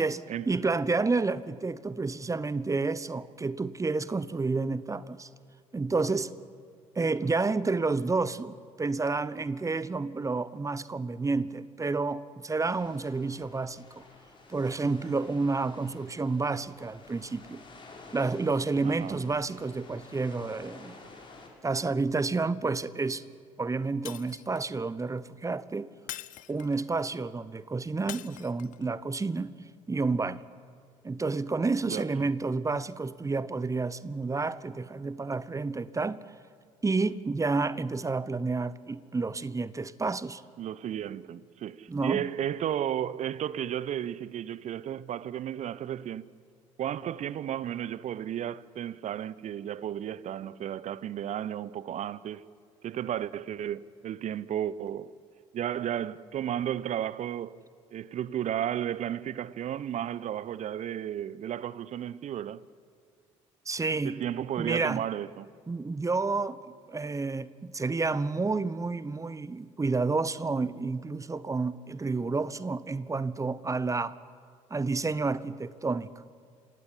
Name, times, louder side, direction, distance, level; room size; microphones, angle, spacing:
voice 1, 0.0-5.3 5.7-6.3 6.9-14.0 14.5-17.6 18.1-21.0 21.6-23.2 23.6-25.9 26.5-29.5 29.9-30.4 31.0-36.2 36.8-40.4 41.9-42.3 63.7-64.2 64.6-65.0 65.7-66.6 66.9-74.2 74.7-76.1, right 3 dB, 20° right, 1.0 m, -30 dB
sound 1, 12.7-21.5, left 3 dB, 30° left, 5.6 m, -51 dB
voice 2, 18.8-19.2 31.8-32.1 40.6-46.3 46.8-52.4 52.8-55.1 55.5-57.6 57.9-62.7 64.0-65.5, right 10 dB, 45° right, 0.8 m, -33 dB
Shatter, 24.1-24.8 26.1-26.9 28.1-28.9, left 14 dB, 50° left, 0.8 m, -43 dB
28.0 x 17.0 x 10.0 m
figure-of-eight pair, 50°, 17 cm